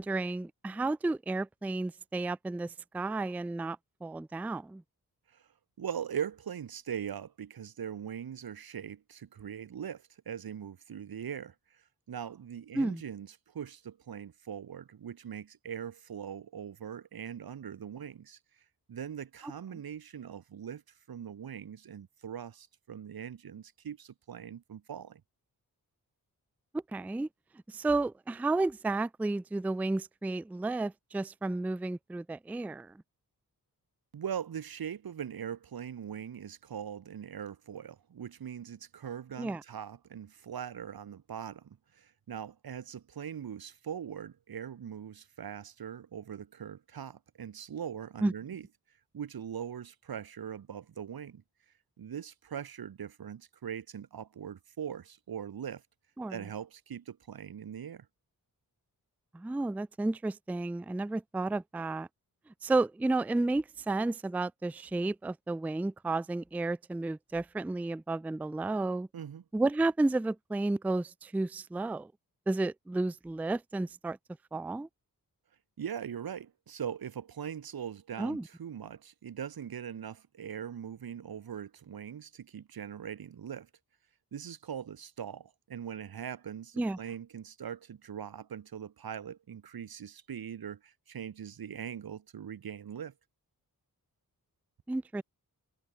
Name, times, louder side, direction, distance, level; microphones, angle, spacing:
voice 1, 0.0-4.8 12.7-13.0 26.7-27.3 27.7-32.9 39.4-39.6 48.2-48.3 56.2-56.4 59.3-62.1 62.6-69.1 69.5-72.1 72.5-74.2 74.5-74.9 78.2-78.5 86.8-87.0 94.9-95.2, right 2 dB, 5° right, 0.3 m, -32 dB
voice 2, 5.8-11.5 12.1-18.4 18.9-20.8 21.1-25.2 34.1-48.7 49.1-51.4 52.0-55.8 56.3-58.1 69.1-69.4 75.8-83.7 84.3-93.1, right 8 dB, 80° right, 1.3 m, -41 dB
wide cardioid pair, 135°, 36 cm